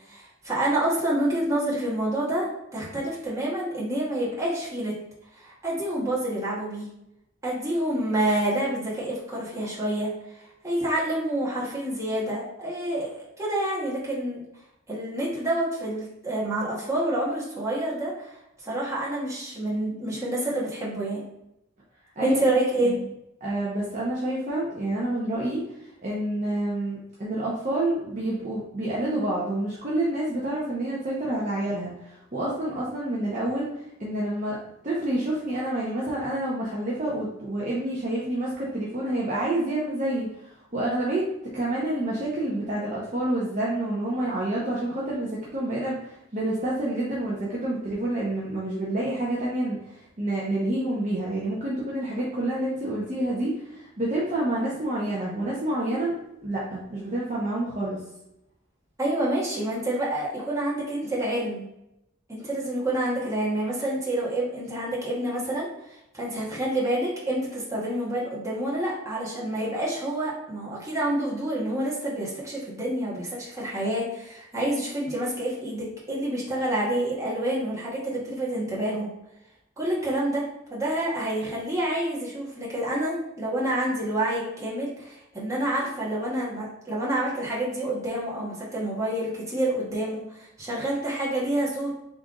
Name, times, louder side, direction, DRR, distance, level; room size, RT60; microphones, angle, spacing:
voice 1, 0.1-4.9 5.3-6.9 7.4-10.1 10.6-14.4 14.9-18.4 18.6-21.2 22.2-23.0 59.0-61.7 62.3-79.1 79.8-80.4 80.7-92.0, right 1 dB, 15° right, -7 dB, 1.4 m, -28 dB
voice 2, 23.4-25.6 26.0-34.6 34.8-41.2 41.5-56.1 56.4-58.0, right 1 dB, 35° right, -6 dB, 0.8 m, -28 dB
3.8 x 3.3 x 3.7 m, 0.84 s
head